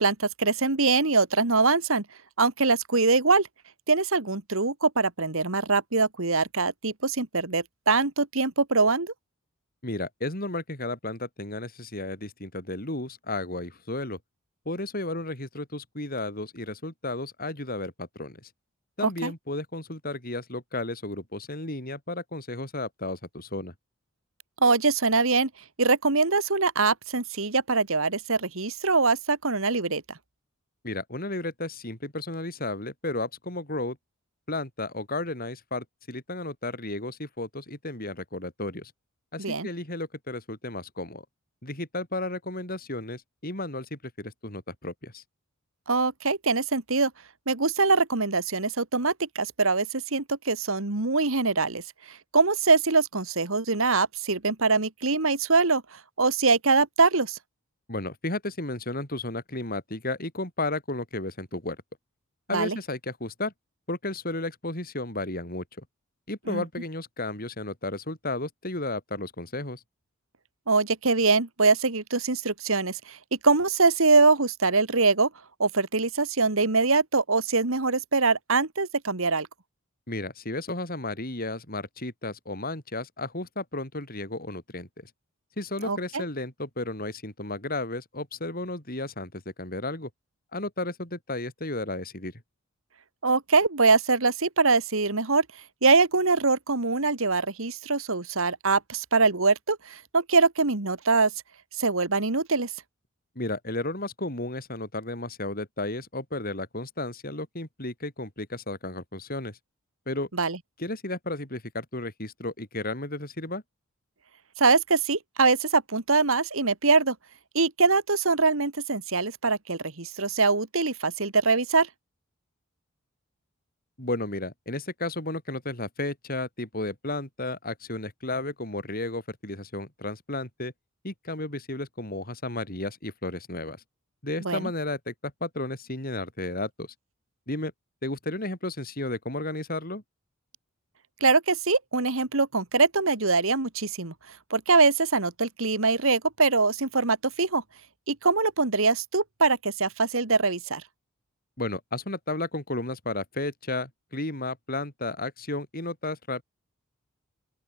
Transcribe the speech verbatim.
plantas crecen bien y otras no avanzan, aunque las cuide igual. ¿Tienes algún truco para aprender más rápido a cuidar cada tipo sin perder tanto tiempo probando? Mira, es normal que cada planta tenga necesidades distintas de luz, agua y suelo. Por eso llevar un registro de tus cuidados y resultados ayuda a ver patrones. Ok. También puedes consultar guías locales o grupos en línea para consejos adaptados a tu zona. Oye, suena bien. ¿Y recomiendas una app sencilla para llevar ese registro o hasta con una libreta? Mira, una libreta es simple y personalizable, pero apps como Growth, Planta o Gardenize facilitan anotar riegos y fotos y te envían recordatorios. Así que Bien. elige lo que te resulte más cómodo. Digital para recomendaciones y manual si prefieres tus notas propias. Ok, tiene sentido. Me gustan las recomendaciones automáticas, pero a veces siento que son muy generales. ¿Cómo sé si los consejos de una app sirven para mi clima y suelo o si hay que adaptarlos? Bueno, fíjate si mencionan tu zona climática y compara con lo que ves en tu huerto. A Vale. veces hay que ajustar, porque el suelo y la exposición varían mucho. Y probar Ujú. pequeños cambios y anotar resultados te ayuda a adaptar los consejos. Oye, qué bien. Voy a seguir tus instrucciones. ¿Y cómo sé si debo ajustar el riego o fertilización de inmediato o si es mejor esperar antes de cambiar algo? Mira, si ves hojas amarillas, marchitas o manchas, ajusta pronto el riego o nutrientes. Si solo Ok. crece lento pero no hay síntomas graves, observa unos días antes de cambiar algo. Anotar esos detalles te ayudará a decidir. Ok, voy a hacerlo así para decidir mejor. ¿Y hay algún error común al llevar registros o usar apps para el huerto? No quiero que mis notas se vuelvan inútiles. Mira, el error más común es anotar demasiados detalles o perder la constancia, lo que implica y complica sacar conclusiones. Pero, Vale. ¿quieres ideas para simplificar tu registro y que realmente te sirva? Sabes que sí, a veces apunto de más y me pierdo. ¿Y qué datos son realmente esenciales para que el registro sea útil y fácil de revisar? Bueno, mira, en este caso es bueno que notes la fecha, tipo de planta, acciones clave como riego, fertilización, trasplante y cambios visibles como hojas amarillas y flores nuevas. De esta Bueno. manera detectas patrones sin llenarte de datos. Dime, ¿te gustaría un ejemplo sencillo de cómo organizarlo? Claro que sí, un ejemplo concreto me ayudaría muchísimo, porque a veces anoto el clima y riego, pero sin formato fijo. ¿Y cómo lo pondrías tú para que sea fácil de revisar? Bueno, haz una tabla con columnas para fecha, clima, planta, acción y notas rápidas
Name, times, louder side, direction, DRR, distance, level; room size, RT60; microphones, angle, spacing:
voice 1, 0.0-2.0 2.4-3.5 3.9-9.1 19.0-19.3 24.6-25.5 25.8-30.0 39.4-39.7 45.9-47.1 47.5-49.9 50.1-51.8 52.3-55.8 56.2-57.4 62.5-62.8 66.5-66.6 70.7-73.2 73.4-75.3 75.6-79.5 85.8-86.2 93.2-95.4 95.8-101.3 101.8-102.7 110.4-110.6 114.6-117.2 117.5-121.9 134.4-134.7 141.2-144.1 144.5-147.6 148.1-150.8, right 3 dB, 65° right, 2.0 m, -23 dB
voice 2, 9.8-14.2 14.7-18.5 19.0-23.7 30.8-34.0 34.5-38.9 39.3-41.2 41.6-45.2 57.9-61.8 62.5-63.5 63.9-65.6 66.3-69.8 80.1-85.1 85.6-90.1 90.5-92.3 103.4-109.6 110.1-110.3 110.8-113.6 124.0-130.7 131.0-133.8 134.2-136.9 137.5-137.7 138.0-140.0 151.6-156.4, left 2 dB, 40° left, 7.4 m, -33 dB
open air
head